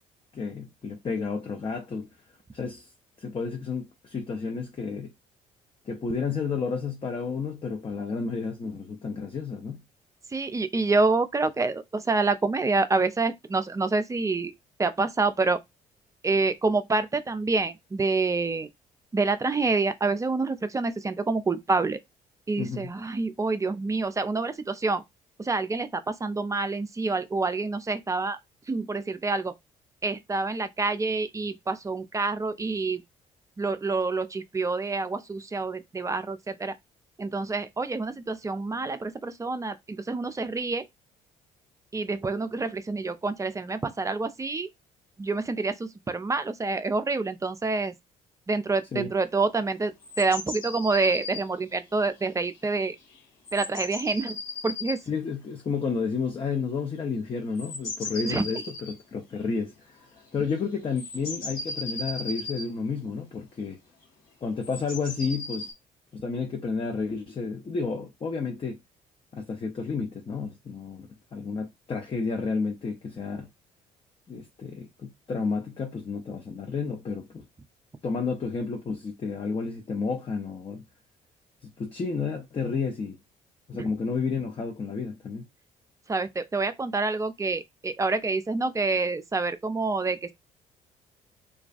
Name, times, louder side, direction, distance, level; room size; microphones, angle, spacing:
voice 1, 0.3-2.1 2.5-2.9 3.2-5.1 5.8-9.8 22.6-22.9 48.9-49.1 55.1-59.7 60.1-63.8 64.4-65.7 66.1-68.8 69.3-73.5 74.3-77.5 78.0-80.8 81.6-83.2 83.7-85.5, left 5 dB, 30° left, 0.6 m, -31 dB
voice 2, 10.3-14.5 14.8-15.6 16.2-18.7 19.1-22.0 22.5-25.0 25.4-28.4 28.7-29.5 30.0-33.0 33.6-36.7 37.2-40.9 41.9-44.7 45.2-47.9 48.5-53.0 53.5-55.0 58.2-58.4 86.1-90.3, right 3 dB, 15° right, 0.4 m, -27 dB
sound 1, 50.0-51.5 52.7-52.9 53.1-53.2 53.4-55.0 57.5-59.0 60.2-60.3 60.5-60.6 61.0-62.7 64.6-65.7, left 2 dB, 55° left, 1.1 m, -36 dB
2.3 x 2.3 x 2.4 m
hypercardioid pair, 50°, 18 cm